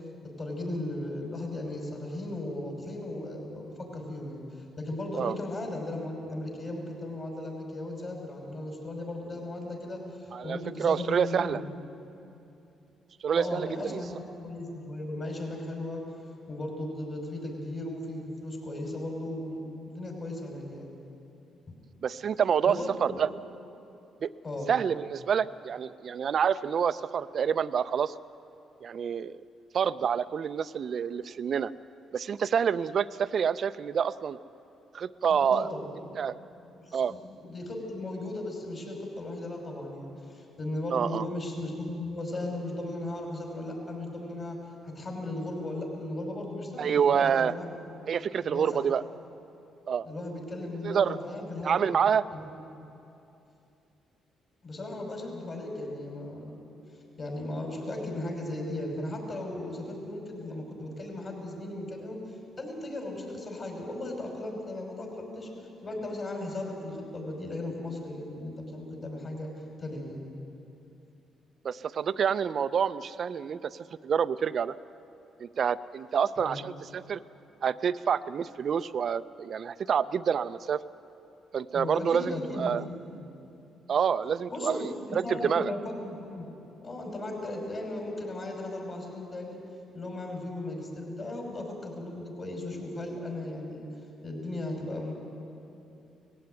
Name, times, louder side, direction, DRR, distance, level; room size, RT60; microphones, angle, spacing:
voice 1, 0.2-4.4 4.8-11.7 13.3-16.0 16.5-20.9 21.7-21.8 22.6-23.2 24.4-24.7 35.3-36.3 36.5-44.6 44.8-47.8 48.5-48.9 50.1-52.0 52.3-52.8 54.6-56.8 57.2-62.2 62.6-65.5 65.8-70.3 76.4-77.0 81.7-83.2 84.5-86.5 86.8-89.6 89.9-93.9 94.2-95.1, left 1 dB, 40° left, 1 dB, 5.6 m, -36 dB
voice 2, 10.3-11.6 13.2-14.0 22.0-23.3 24.2-24.3 24.7-28.1 28.8-29.4 29.7-31.7 32.1-34.4 34.9-35.7 36.1-36.4 36.9-37.1 40.9-41.2 46.8-47.5 48.1-49.0 49.9-50.1 50.8-51.2 51.6-52.2 71.6-73.8 74.0-74.7 75.4-77.2 77.6-80.8 81.5-82.8 83.9-85.7, right 7 dB, 55° right, 14 dB, 0.5 m, -27 dB
18.5 x 15.5 x 9.5 m, 2.8 s
cardioid pair, 90°, 0 cm